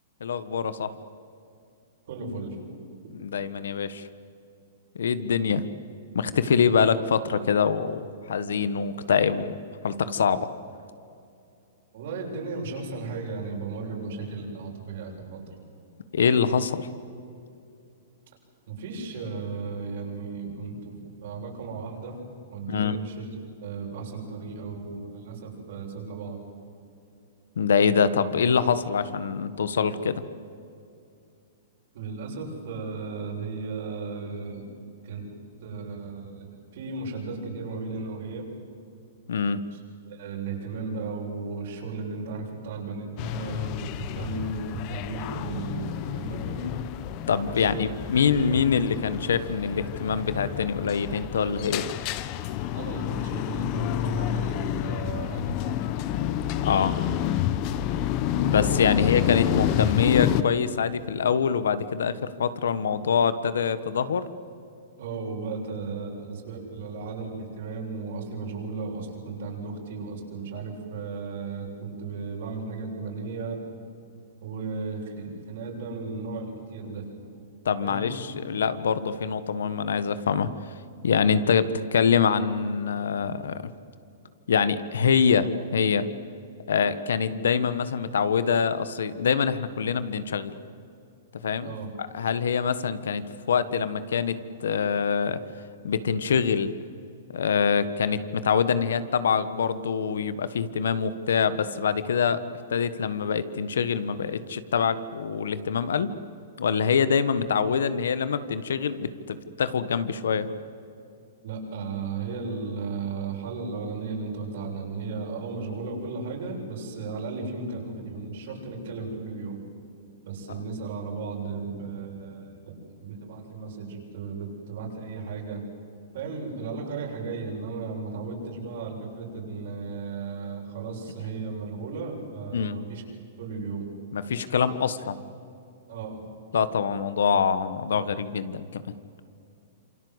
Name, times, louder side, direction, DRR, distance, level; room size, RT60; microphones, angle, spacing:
voice 1, 0.2-0.9 3.2-4.1 5.0-5.6 6.1-9.6 9.8-10.5 16.1-16.9 22.7-23.0 27.6-30.2 39.3-39.6 47.3-51.8 56.6-56.9 58.1-64.2 77.6-80.5 81.0-83.7 84.5-86.0 86.7-90.5 91.4-95.4 95.8-96.7 97.3-102.4 102.7-106.1 106.6-110.5 132.5-132.8 134.1-135.2 136.5-138.8, left 6 dB, 85° left, 14 dB, 1.5 m, -25 dB
voice 2, 2.1-2.6 11.9-15.4 18.7-21.0 21.2-22.2 22.5-23.3 23.6-26.4 31.9-34.7 35.0-35.3 35.6-38.5 39.7-39.8 40.1-46.7 47.6-47.8 52.7-55.9 57.0-57.2 58.9-59.1 65.0-73.6 74.4-77.1 77.8-78.1 91.6-91.9 111.4-119.6 120.2-125.6 126.1-133.0 133.4-133.9 135.9-136.2, right 4 dB, 60° right, 0 dB, 7.8 m, -35 dB
sound 1, 43.2-60.4, left 11 dB, 35° left, 1.1 m, -29 dB
27.5 x 25.0 x 8.2 m, 2.6 s
hypercardioid pair, 150°, 0 cm